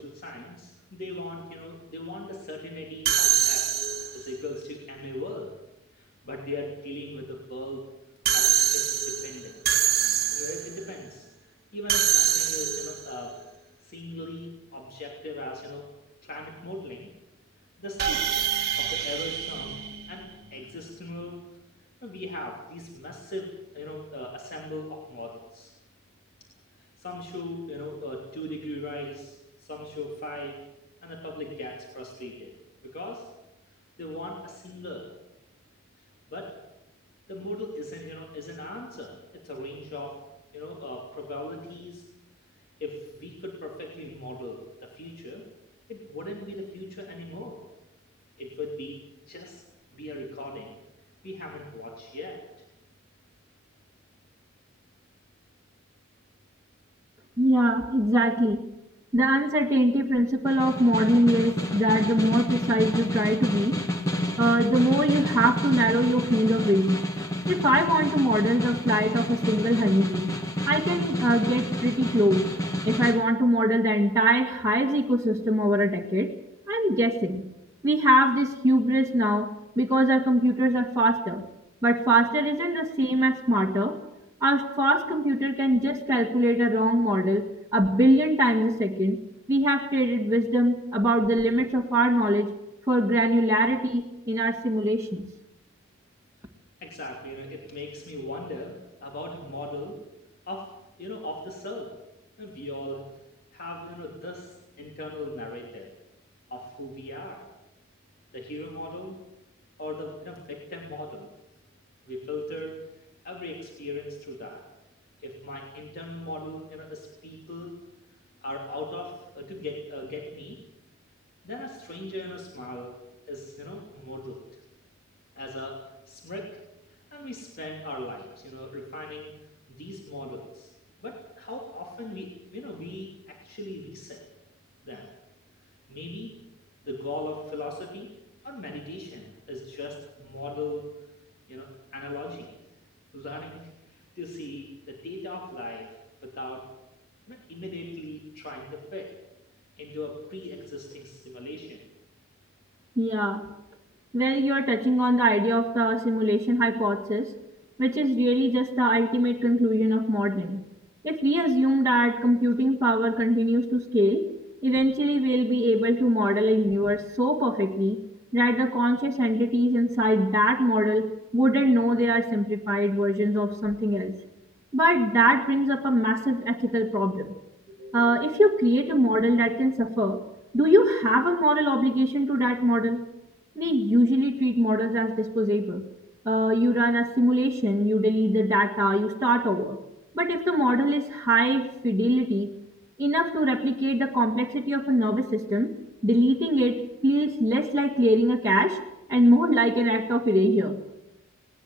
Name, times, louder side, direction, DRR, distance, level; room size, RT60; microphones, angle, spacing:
voice 1, 0.0-3.7 4.1-5.5 5.9-7.8 8.3-9.9 10.4-11.3 11.7-13.3 13.8-15.8 16.2-17.1 17.8-18.4 18.8-19.8 20.1-20.2 20.5-21.4 22.0-25.7 26.8-30.6 31.0-32.5 32.8-33.3 34.0-35.1 36.0-36.5 37.3-40.2 40.5-42.0 42.8-45.4 45.9-47.6 48.4-49.0 49.3-49.6 49.9-50.8 51.2-52.7 96.8-98.7 99.0-100.0 100.4-100.7 101.0-101.9 102.4-103.0 103.5-105.9 106.5-107.4 108.3-109.2 109.8-111.3 112.0-112.9 113.2-114.6 115.2-117.7 118.4-120.6 121.4-123.0 123.3-124.4 125.3-126.5 127.1-129.3 129.7-130.7 131.0-134.2 134.8-135.1 135.9-136.3 136.8-138.1 138.4-140.9 141.5-142.5 143.1-146.6 147.3-149.1 149.8-151.8 177.8-178.3, left 1 dB, 45° left, -1 dB, 3.2 m, -38 dB
sound 1, 3.0-4.3 8.2-10.8 11.9-13.2 18.0-20.5, right 10 dB, 50° right, 1.5 m, -25 dB
voice 2, 57.4-58.6 59.1-63.8 64.4-67.1 67.5-70.3 70.7-72.5 72.9-76.3 76.7-77.4 77.8-79.5 79.8-81.4 81.8-84.0 84.4-89.2 89.5-92.5 92.9-95.3 153.0-153.5 154.1-157.3 157.8-160.6 161.0-164.3 164.6-168.0 168.3-174.1 174.7-177.3 177.9-180.2 180.5-183.0 183.6-185.8 186.2-189.8 190.1-192.5 193.0-195.7 196.0-198.8 199.1-200.8, equal, 15° right, -1 dB, 1.8 m, -23 dB
Snare drum, 60.4-73.2, equal, 15° left, 1.6 m, -30 dB
19.5 x 19.5 x 7.5 m, 0.89 s
head